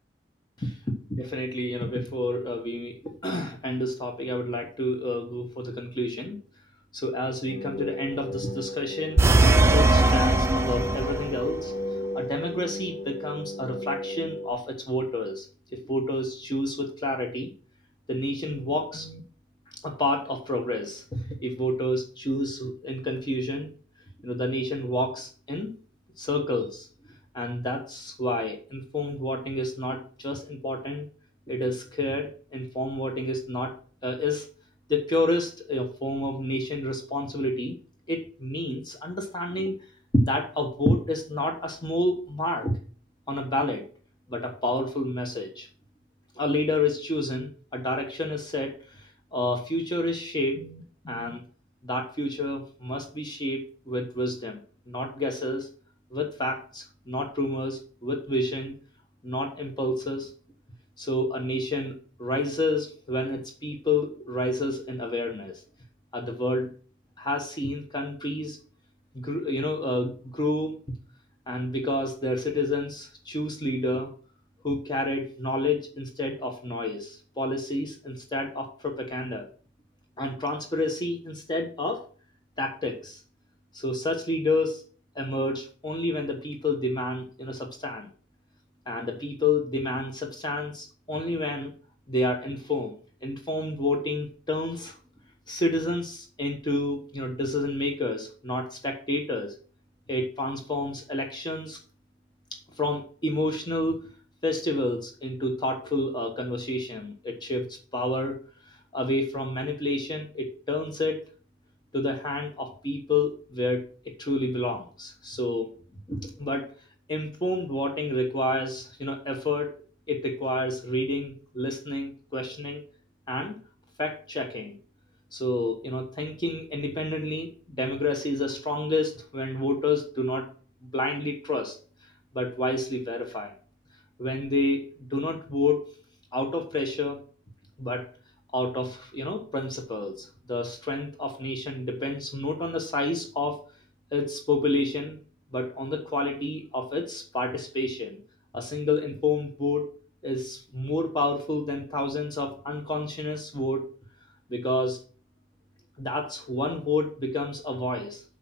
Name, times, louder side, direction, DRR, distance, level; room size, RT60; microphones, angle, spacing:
voice 1, 1.1-6.4 6.9-11.7 12.1-15.5 15.7-17.5 18.1-19.2 19.8-23.7 24.2-25.7 26.2-26.9 27.3-31.1 31.5-33.7 34.0-34.5 34.9-37.8 38.1-39.8 40.1-42.8 43.3-43.8 44.3-45.7 46.4-51.4 51.8-54.6 54.9-55.7 56.1-58.7 59.2-60.3 61.0-65.6 66.1-66.7 67.2-68.6 69.1-70.8 71.5-74.1 74.6-79.5 80.2-82.0 82.6-83.2 83.7-84.8 85.1-88.1 88.9-91.7 92.1-92.9 93.2-94.9 95.5-99.5 100.1-101.8 102.8-104.0 104.4-108.4 108.9-111.2 111.9-115.7 116.1-116.7 117.1-119.7 120.1-122.8 123.3-123.6 124.0-124.8 125.3-130.5 130.9-131.8 132.3-133.5 134.2-135.9 136.3-137.2 137.8-138.1 138.5-143.6 144.1-145.2 145.5-148.2 148.5-149.9 150.2-153.9 154.5-155.0 156.0-158.2, left 2 dB, 25° left, 3 dB, 1.2 m, -29 dB
sound 1, 7.5-14.5, left 1 dB, 65° left, 2.3 m, -35 dB
sound 2, 9.2-11.4, right 2 dB, 15° right, 0.4 m, -19 dB
8.1 x 5.0 x 6.1 m, 0.40 s
head